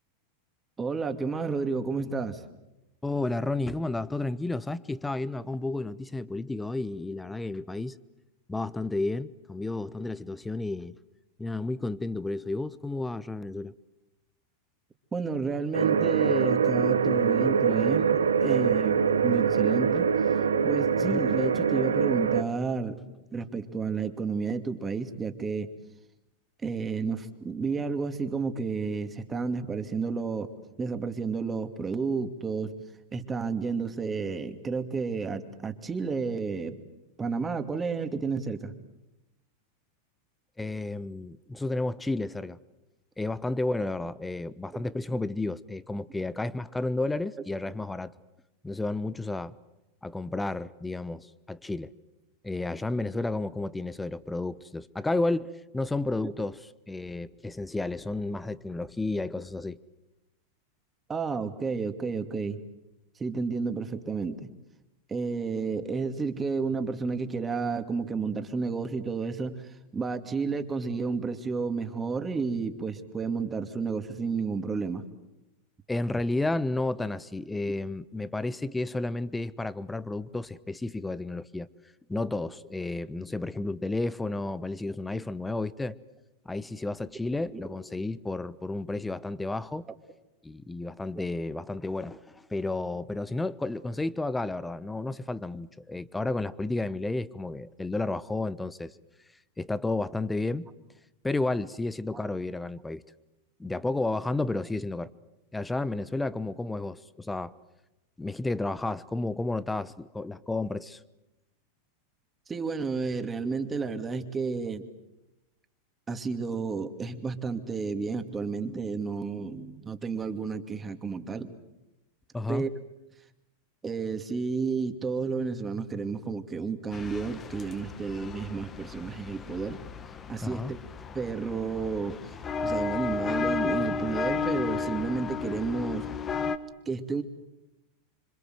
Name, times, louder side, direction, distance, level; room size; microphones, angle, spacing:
voice 1, 0.8-2.5 15.1-20.1 20.6-23.0 23.3-25.7 26.6-30.5 30.8-32.7 33.1-36.8 37.2-38.7 44.7-45.2 56.2-56.3 61.1-62.6 63.2-64.5 65.1-75.0 91.1-91.2 112.5-114.8 116.1-121.5 122.5-122.7 123.8-129.8 130.3-130.8 131.1-132.2 132.6-136.1 136.9-137.2, right 4 dB, 20° right, 2.5 m, -31 dB
voice 2, 3.0-7.9 8.5-10.9 11.4-13.7 21.1-21.2 40.6-42.6 43.2-48.1 48.6-49.5 50.0-51.9 52.4-55.5 55.7-56.6 56.9-59.8 75.9-81.7 82.1-86.0 86.4-89.9 90.4-92.2 92.5-98.9 99.6-100.7 101.2-103.0 103.6-105.1 105.5-107.5 108.2-111.0 122.3-122.7 130.4-130.7, left 2 dB, 10° left, 1.0 m, -32 dB
sound 1, 15.7-22.4, right 6 dB, 85° right, 1.1 m, -24 dB
sound 2, 126.9-136.6, left 4 dB, 30° left, 1.7 m, -33 dB
26.5 x 25.5 x 7.8 m
hypercardioid pair, 95°, 0 cm